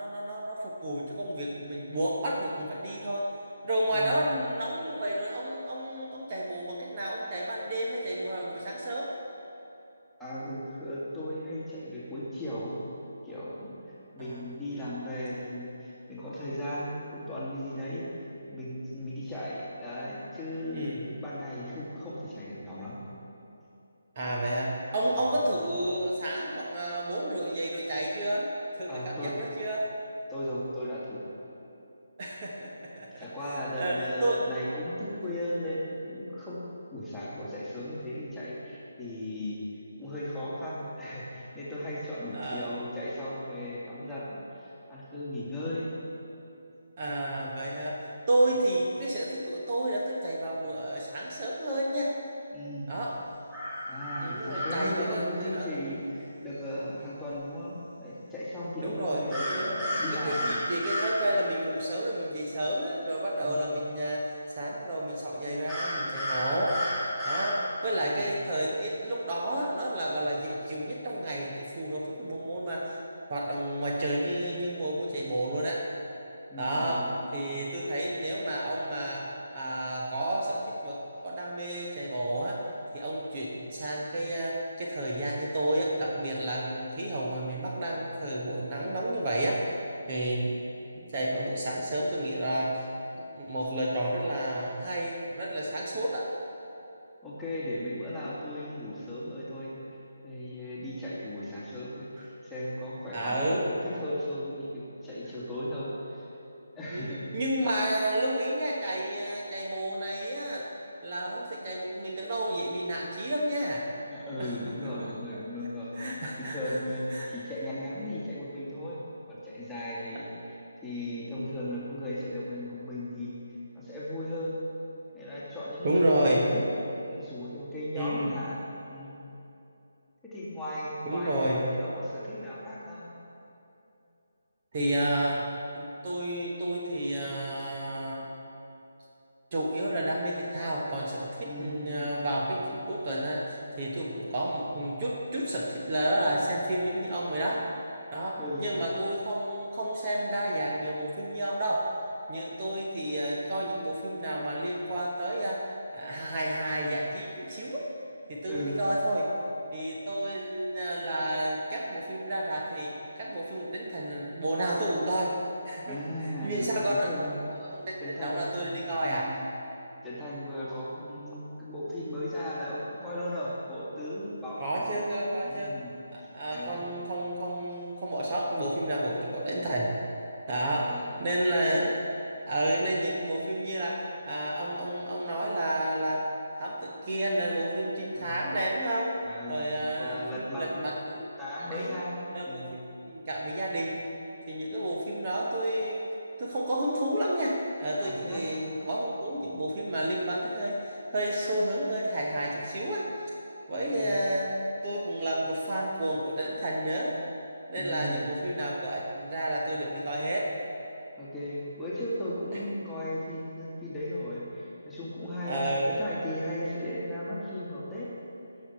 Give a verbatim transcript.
nó, nó, nó phục vụ cho công việc mình, buộc bắt mình cũng phải đi thôi. Rồi ngoài đó nóng vậy rồi ông ông ông chạy bộ bằng cách nào? Ông chạy ban đêm hay chạy vào buổi sáng sớm? À, tôi hay chạy về cuối chiều, kiểu mình đi làm về thì mình có thời gian cuối tuần hay gì đấy, mình mình đi chạy đấy, chứ Ừ. ban ngày không không thể chạy được, nóng lắm. À vậy hả? Ông ông có thử sáng hoặc là bốn rưỡi dậy rồi chạy chưa? Thử cái À, cảm giác đó tôi chưa? tôi rồi tôi đã thử. Chả qua là đợt, À, tôi đợt này cũng thức khuya nên cũng không, buổi sáng mà dậy sớm như thế đi chạy thì cũng hơi khó khăn. Nên tôi hay chọn buổi chiều, à, chạy xong về tắm giặt, ăn cơm nghỉ ngơi. à vậy hả? Tôi thì cái sở thích của tôi là tôi chạy vào bữa sáng sớm hơn nha. Ừ. Đó, À, buổi sáng sớm chạy thì vào ông cứ duy đó. trì được ờ, hàng tuần đúng không? Đấy, chạy xong thì Đúng ông rồi, về đi cứ cứ làm. duy trì cái thói quen là mình ngủ sớm rồi mình dậy sớm á, rồi bắt đầu Ừ. là mình à, sáng bắt đầu mình xỏ giày ra mình chạy bộ. Đó, với lại cái thời tiết lúc đó nó là gọi là dễ chịu nhất trong ngày, phù hợp với cái bộ môn mà hoạt động ngoài trời như như mùa môn chạy bộ luôn á. Ừ. Đó thì tôi thấy nếu mà ông mà à, có sở thích và có đam mê chạy bộ á thì ông chuyển sang cái à, cái thời gian như tôi á, đặc biệt là khí hậu mà miền Bắc đang thời mùa nắng nóng như vậy á, thì chạy vào buổi sáng sớm tôi nghĩ là một lựa chọn rất là hay, rất là sáng suốt ạ. Ok, để mấy bữa nào tôi ngủ sớm rồi tôi thì đi chạy thử buổi sáng sớm xem xem có khỏe À khoắn, có ừ. thích hơn so với việc chạy chiều tối không. Ừ. Nhưng mà lưu ý nha, chạy à, chạy bộ này á là không thể chạy một mình được đâu, dễ bị nản chí lắm nha. Ừ, đúng rồi, đúng rồi, đúng rồi, đúng rồi. Bình thường ờ, chỉ chạy ngắn ngắn thì chạy một mình thôi, còn chạy dài thì thì thông thường là có người chạy đồng hành cùng mình thì nó sẽ vui hơn. Nên là chọn những Đúng người mình rồi. thích, rủ theo một cái Ừ. nhóm chẳng hạn. Ừ. Thế thì ngoài Đúng ngoài như rồi. vậy thì ông có sở thích nào khác không? Thì à, tôi tôi thì à, chủ yếu là đam mê thể thao, còn sở thích Ừ. à, vào cái dịp cuối tuần á, thì tôi cũng có một chút chút sở thích là đó là xem phim giống như ông vậy đó. Đó Ừ. nhưng mà tôi không không xem đa dạng nhiều bộ phim như ông đâu. Như tôi thì à, coi những bộ phim nào mà liên quan tới à, à, hài hài giải trí chút xíu á, thì tôi mới Ừ. coi thôi. Thì tôi à, là các bộ phim ra rạp thì các bộ phim đến thành bộ nào tôi cũng coi. À, Miễn sao Trấn con Thành, ông đến Trấn thành đóng là Thành. tôi đi coi Ừ. à. Trấn Thành vừa có cái bộ phim mới ra là ông cũng coi luôn rồi, Bộ Tứ Báo Có chứ, có, có Ừ. chứ. À, à, Hay đấy. không không không không bỏ sót bộ phim nào của của Trấn Thành. Đó À, nên là ở nên những bộ phim như là à, ông ông ông nói là là Thám Tử Kiên này, bộ phim trinh thám này đúng không, à, rồi hoặc à, là Lật phim Mặt Lật Mặt tám mới đấy, ra. là Ừ. bộ phim tình cảm về gia đình. Thì những cái bộ phim đó tôi tôi không có hứng thú lắm nha. À, tôi À thế á? chỉ có hứng thú những bộ phim mà liên quan tới hơi hơi xu hướng hơi hài hài chút xíu á. Với Ừ. à, tôi cũng là một fan của của Trấn Thành nữa, nên là những Ừ. bộ phim nào của anh ra là tôi đều đi coi hết. Ok, bữa trước tôi cũng coi phim phim đấy rồi, nói chung cũng hay. Trấn Ờ, Thành thì hay sẽ ra mắt phim vào Tết,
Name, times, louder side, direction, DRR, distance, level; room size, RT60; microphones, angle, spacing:
voice 1, 0.0-3.2 3.6-9.1 14.2-14.4 20.7-21.0 24.1-28.5 28.7-29.8 32.2-34.4 42.3-42.8 47.0-48.0 48.3-52.1 52.9-53.1 54.2-55.7 58.8-59.6 60.1-64.3 64.6-66.8 67.2-73.0 73.3-75.8 76.6-82.6 82.9-89.8 90.1-90.5 91.0-92.9 93.1-96.3 103.1-103.6 106.9-110.7 111.0-113.8 114.4-115.4 116.0-116.8 117.1-117.3 125.8-126.4 127.9-128.4 131.0-131.6 134.7-135.5 135.7-138.3 139.5-147.6 148.1-151.9 152.3-155.6 155.9-157.9 158.3-159.3 159.7-165.3 165.6-167.3 167.6-169.3 174.6-175.8 176.1-179.9 180.5-182.0 182.5-186.2 186.5-189.1 189.5-191.2 191.6-191.9 192.3-194.0 194.5-196.1 196.4-203.3 203.7-204.5 204.8-207.2 207.7-210.5 212.5-212.6 215.4-216.0, right 1 dB, 35° right, -3 dB, 1.2 m, -31 dB
voice 2, 3.9-4.2 10.2-12.8 13.2-18.1 18.5-23.0 28.9-29.3 30.3-31.2 33.2-36.6 36.9-39.6 40.0-45.9 52.5-52.9 53.9-60.5 63.4-63.7 68.0-68.3 76.5-77.1 97.2-99.8 100.2-106.3 106.8-107.2 114.1-119.0 119.3-123.4 123.7-124.6 125.1-126.7 127.1-129.2 130.2-133.1 141.4-141.8 148.4-148.7 158.5-158.8 165.9-167.4 168.0-169.4 170.0-176.9 180.5-181.2 188.1-188.4 189.2-190.9 191.4-192.8 198.0-198.4 203.7-204.2 207.8-208.3 211.2-218.1, left 1 dB, 5° left, -11 dB, 2.0 m, -36 dB
sound 1, 53.5-54.9 59.3-61.2 65.7-67.6, left 1 dB, 15° right, 2.8 m, -32 dB
17.0 x 6.5 x 4.3 m, 2.8 s
figure-of-eight pair, 150°, 0 cm